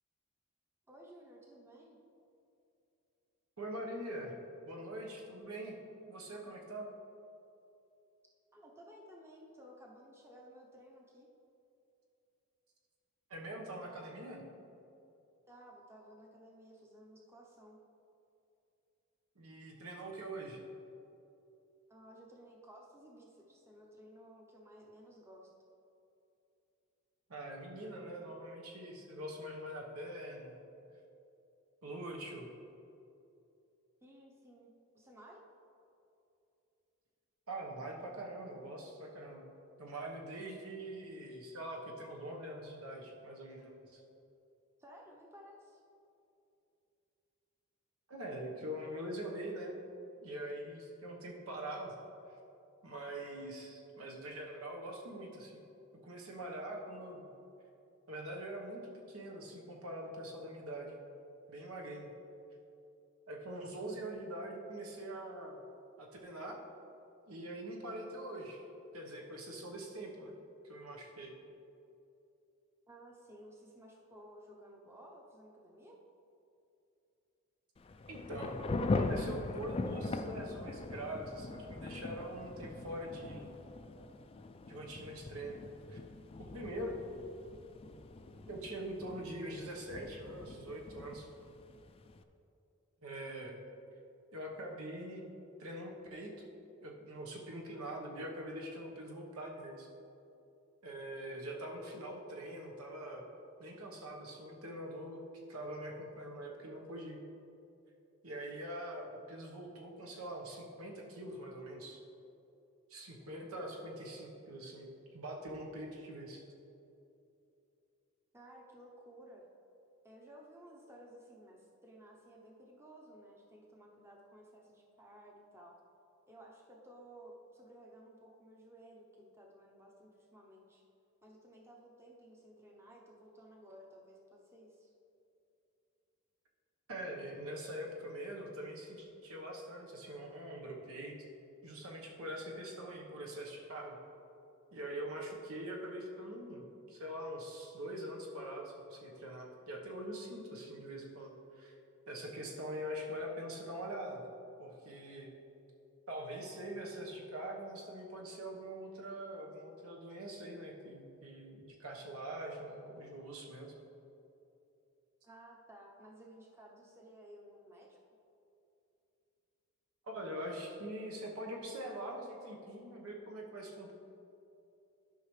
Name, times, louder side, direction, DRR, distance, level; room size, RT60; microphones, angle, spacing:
voice 1, 0.9-2.0 8.5-11.3 15.5-17.8 21.9-25.5 34.0-35.4 44.8-45.8 72.9-76.0 118.3-119.5 120.0-125.8 126.3-130.8 131.2-134.9 165.2-168.0, right 1 dB, 10° right, -1 dB, 0.7 m, -56 dB
voice 2, 3.6-4.3 4.6-5.8 6.1-6.9 13.3-14.5 19.4-20.6 27.3-30.6 31.8-32.5 37.5-39.5 39.8-44.0 48.1-49.7 50.2-51.9 52.8-55.6 56.0-57.3 58.1-60.9 61.5-62.1 63.3-65.6 66.0-66.6 67.3-68.6 68.9-70.3 70.7-71.3 78.0-83.5 84.7-85.6 85.9-86.0 86.5-87.0 88.5-91.3 93.0-93.6 94.3-95.2 95.6-96.3 96.8-99.9 100.8-103.2 103.6-105.2 105.5-107.2 108.2-112.0 112.9-116.4 136.9-141.2 141.6-144.0 144.7-151.7 152.1-154.3 154.6-155.3 156.1-163.7 170.1-173.9, right 1 dB, 85° right, 0 dB, 1.2 m, -43 dB
Thunder / Rain, 77.8-92.2, left 3 dB, 25° left, 0.3 m, -41 dB
12.0 x 5.7 x 3.2 m, 2.7 s
head